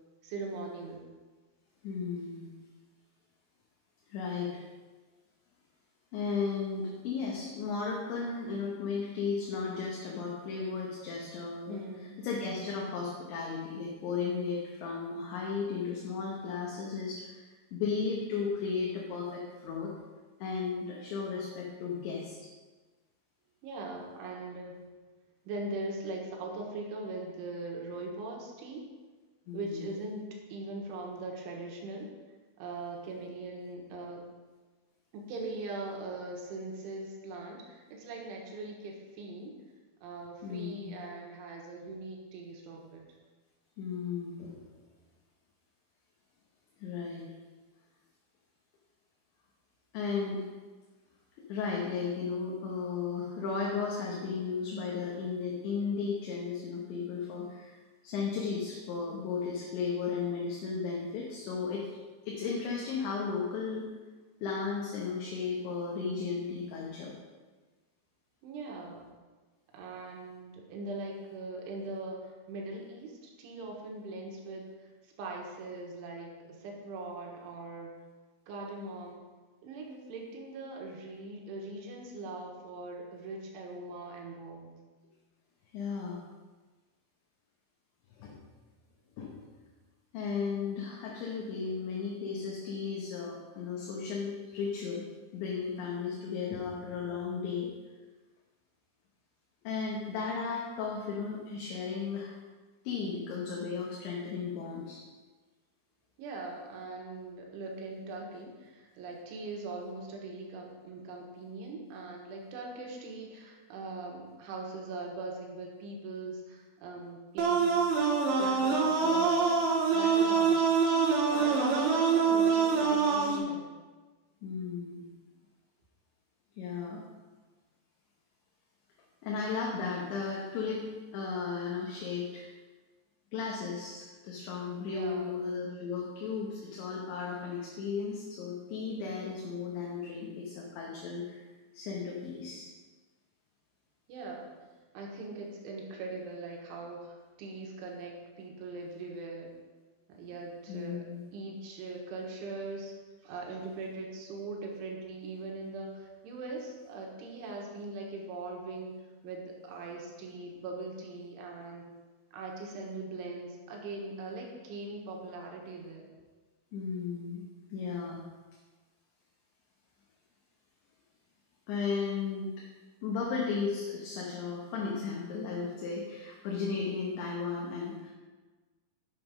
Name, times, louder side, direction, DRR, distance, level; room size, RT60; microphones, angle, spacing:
voice 1, 0.2-1.1 11.7-12.2 23.6-24.8 25.5-28.9 29.5-32.1 32.6-34.2 35.1-39.6 40.0-43.1 68.4-69.0 69.7-74.7 75.2-78.0 78.5-79.2 79.6-84.8 106.2-117.9 118.3-119.6 119.9-123.7 134.9-135.4 144.1-144.5 145.0-149.5 150.1-151.0 151.3-152.9 153.2-159.0 159.2-161.9 162.3-166.1, right 2 dB, 85° right, 0 dB, 3.8 m, -41 dB
voice 2, 1.8-2.5 4.1-4.6 6.1-19.9 20.4-22.4 29.5-29.9 40.4-41.0 43.8-44.6 46.8-47.3 49.9-50.4 51.5-57.8 58.0-62.0 62.3-63.9 64.4-67.1 85.7-86.2 88.2-88.4 89.2-89.4 90.1-95.1 95.3-97.7 99.7-102.4 102.9-105.0 124.4-125.1 126.6-127.0 129.2-132.5 133.3-141.5 141.7-142.7 150.7-151.2 166.7-167.4 167.7-168.2 171.7-172.5 173.0-178.1, left 5 dB, 75° left, -3 dB, 3.4 m, -35 dB
sound 1, 117.4-123.4, right 5 dB, 65° right, 3.2 m, -25 dB
9.8 x 6.9 x 5.2 m, 1.3 s
omnidirectional pair, 5.4 m